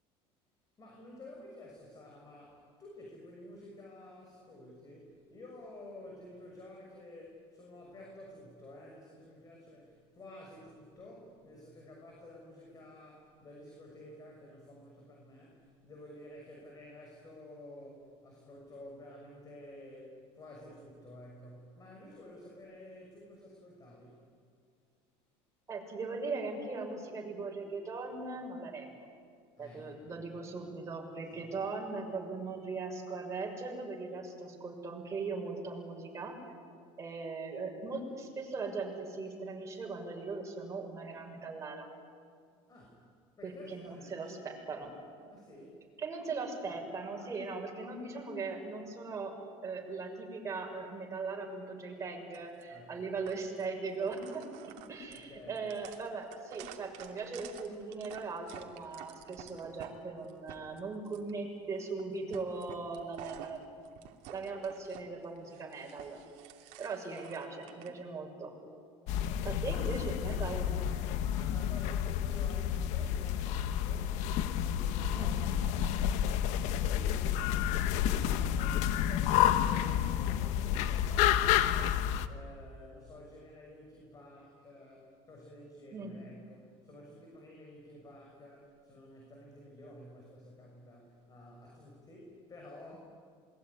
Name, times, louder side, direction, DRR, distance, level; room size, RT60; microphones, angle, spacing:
voice 1, 0.8-24.3 29.6-30.4 31.3-31.5 42.7-43.0 43.4-44.5 45.3-45.9 47.1-47.3 52.7-53.2 55.1-55.7 69.2-69.9 71.2-93.0, left 1 dB, 30° left, -1 dB, 6.3 m, -52 dB
voice 2, 25.7-28.9 29.6-36.3 37.0-41.9 43.4-44.9 46.0-49.3 49.6-54.5 54.9-63.6 64.3-66.2 66.8-68.5 69.4-70.7 75.1-75.4 85.9-86.1, right 4 dB, 25° right, 1 dB, 6.6 m, -39 dB
sound 1, 52.3-52.6 53.3-53.7 54.0-59.9 60.3-61.3 61.8-62.0 62.3-65.0 65.4-67.9, right 11 dB, 70° right, 2.8 m, -51 dB
sound 2, 69.1-82.3, left 10 dB, 70° left, 1.3 m, -30 dB
27.5 x 21.5 x 9.8 m, 2.2 s
cardioid pair, 125°, 13 cm